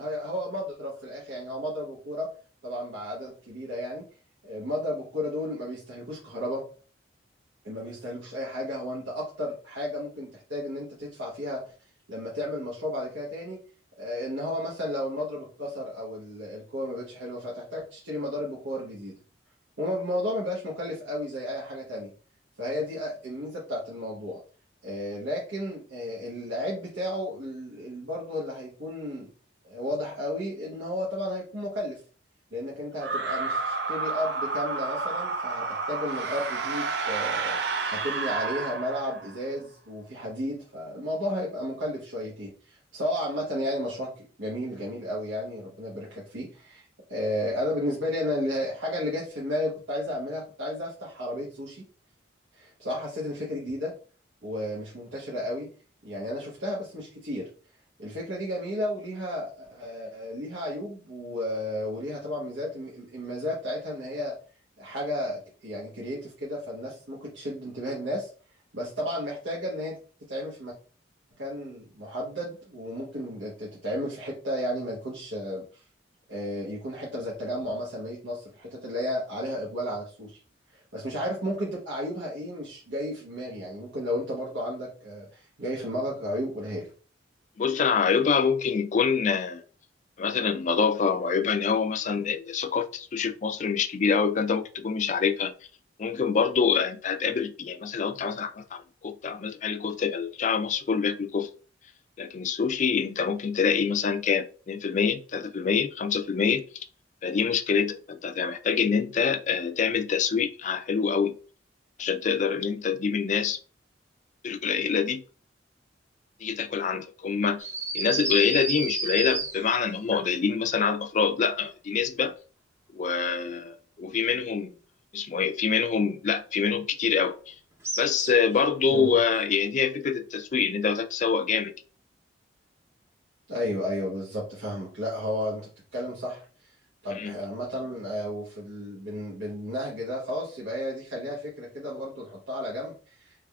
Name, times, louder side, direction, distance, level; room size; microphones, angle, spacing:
voice 1, 0.0-2.3 2.6-4.0 4.4-6.6 7.6-11.7 12.1-13.6 14.0-19.1 19.8-22.1 22.6-24.4 24.8-29.3 29.6-32.0 32.5-46.8 47.1-51.8 52.5-53.9 54.4-55.7 56.0-57.5 58.0-64.3 64.8-68.3 68.7-70.7 71.4-75.8 76.3-80.4 80.7-86.9 88.3-88.4 120.1-120.2 128.9-129.2 133.5-136.4 137.0-143.3, left 1 dB, 90° right, 1.0 m, -33 dB
sound 1, 33.0-39.4, right 4 dB, 60° right, 0.5 m, -30 dB
voice 2, 87.6-89.6 90.2-95.5 96.0-101.5 102.2-106.6 107.2-111.4 112.0-113.6 114.4-115.2 116.4-117.7 117.9-122.3 122.9-124.7 125.1-127.5 128.0-131.7 137.1-137.4, left 6 dB, 40° left, 0.3 m, -26 dB
Teapot Whistle, 117.6-119.9 127.8-128.6, right 2 dB, 15° right, 0.6 m, -31 dB
3.5 x 3.4 x 2.3 m
head